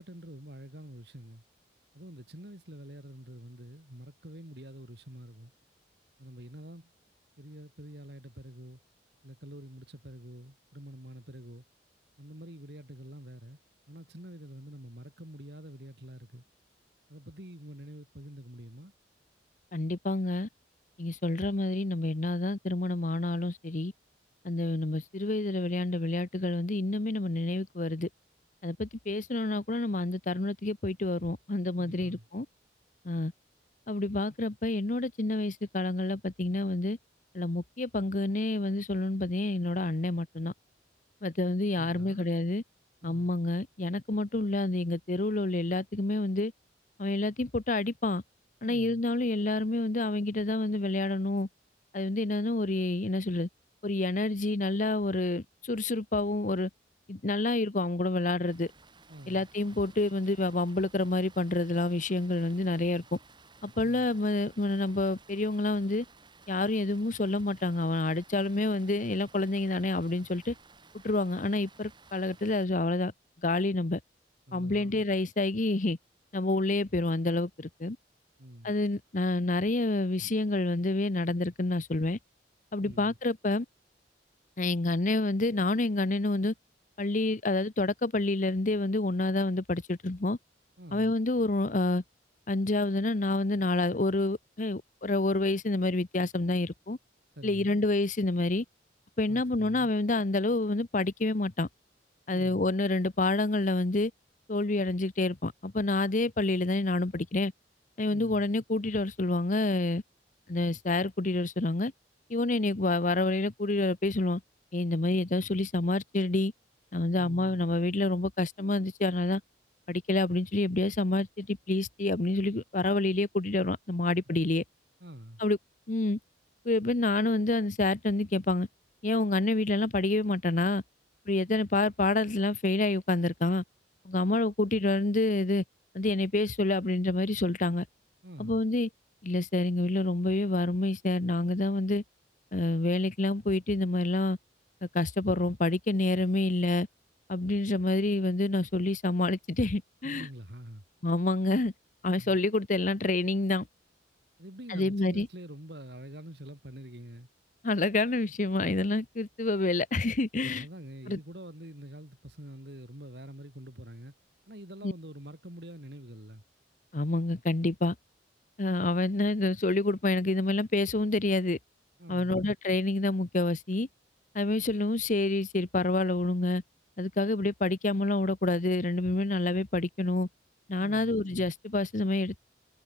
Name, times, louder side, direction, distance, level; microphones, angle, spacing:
voice 1, 0.0-1.4 1.9-5.5 6.2-6.9 7.4-8.8 9.2-11.6 12.2-13.6 13.9-16.4 17.1-18.9 31.8-32.3 41.8-42.3 43.0-43.3 48.6-49.0 59.1-59.5 63.7-64.1 74.5-75.0 78.4-78.7 82.8-83.2 90.8-91.1 97.4-97.8 99.3-99.9 102.3-102.7 108.1-108.4 117.2-117.6 125.0-125.4 138.2-138.6 150.0-150.8 152.2-152.4 154.4-157.3 160.6-164.1 164.5-166.4 172.0-172.4 180.8-181.2, equal, 65° right, 5.4 m, -46 dB
voice 2, 19.7-20.5 21.0-23.9 24.4-28.1 28.6-32.5 33.0-33.3 33.9-37.0 37.3-40.5 41.2-42.6 43.0-46.5 47.0-48.2 48.6-51.5 51.9-53.5 53.8-56.7 57.1-58.7 59.3-63.2 63.6-66.0 66.5-70.5 71.0-73.1 73.4-74.0 74.5-76.0 76.3-78.0 78.6-82.2 82.7-83.7 84.6-86.5 87.0-90.4 90.9-92.0 92.5-97.0 97.4-98.6 99.2-101.7 102.3-104.1 104.5-107.5 108.0-110.0 110.5-111.9 112.3-114.4 114.7-116.5 116.9-119.4 119.9-124.6 125.4-125.6 125.9-126.2 126.6-128.7 129.0-130.8 131.3-133.6 134.0-135.6 135.9-137.9 138.4-138.9 139.2-142.0 142.5-144.4 144.8-146.9 147.3-150.3 151.0-151.7 152.0-153.7 154.7-155.3 157.6-160.7 161.1-161.2 164.8-164.9 166.9-167.9 168.6-171.6 172.1-173.9 174.3-176.6 177.0-180.3 180.7-182.4, left 2 dB, 45° left, 0.9 m, -28 dB
Water, 58.5-72.7, right 3 dB, 25° right, 5.9 m, -57 dB
head